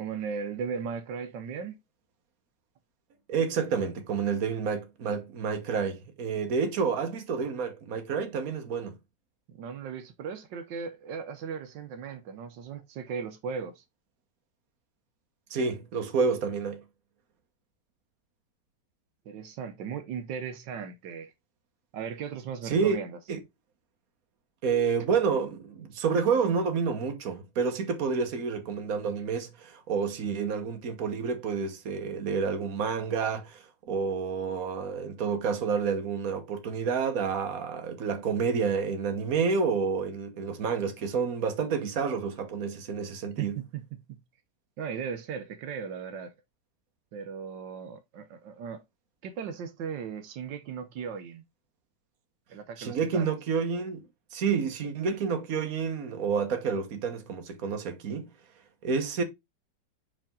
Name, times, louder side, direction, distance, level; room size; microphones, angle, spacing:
voice 1, 0.0-1.8 9.5-13.8 19.2-21.3 21.9-23.2 43.4-44.2 44.8-46.3 47.1-48.8 49.2-51.4 52.5-53.3, right 6 dB, 80° right, 1.5 m, -37 dB
voice 2, 3.3-9.0 15.5-16.8 22.6-23.0 23.3-23.4 24.6-43.6 52.8-54.1 54.3-58.3 58.8-59.2, right 5 dB, 55° right, 1.6 m, -29 dB
5.1 x 5.1 x 3.6 m
omnidirectional pair, 1.9 m